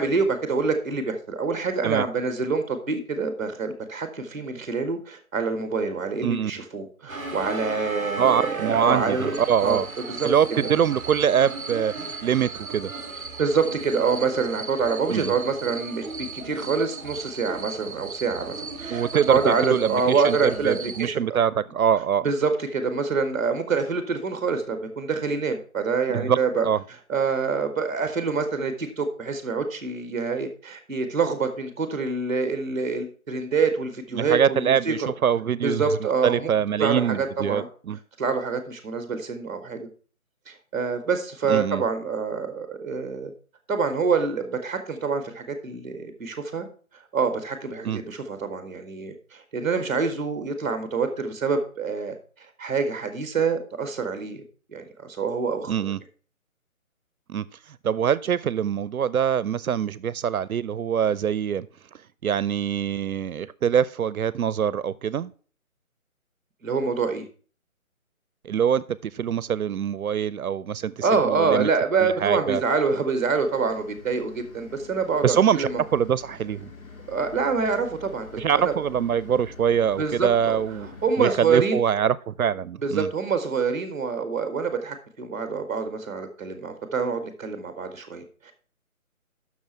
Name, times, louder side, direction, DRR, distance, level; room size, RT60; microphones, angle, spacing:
voice 1, 0.0-10.3 10.6-10.7 13.2-16.1 16.3-35.1 35.6-36.5 36.8-37.7 38.2-39.9 40.5-43.3 43.7-46.7 47.1-54.4 54.7-55.9 66.6-67.3 71.0-75.8 77.1-78.7 79.9-81.8 82.7-88.5, right 5 dB, 10° right, 7 dB, 1.1 m, -26 dB
sound 1, 7.1-20.7, right 3 dB, 10° left, 1.3 m, -37 dB
voice 2, 8.2-9.9 10.2-12.9 15.1-15.3 18.9-22.3 26.1-26.4 26.6-26.8 34.1-38.0 41.5-41.8 47.8-48.0 55.7-56.0 57.3-57.5 57.8-61.7 62.2-65.3 68.4-71.7 72.0-72.6 75.2-76.7 78.4-80.9 81.2-83.1, right 8 dB, 75° right, 19 dB, 0.6 m, -24 dB
sound 2, 9.3-21.1, right 5 dB, 35° right, 0.9 m, -39 dB
sound 3, 73.2-81.1, left 4 dB, 70° left, 2.3 m, -45 dB
7.3 x 6.3 x 5.7 m, 0.41 s
figure-of-eight pair, 165°, 43 cm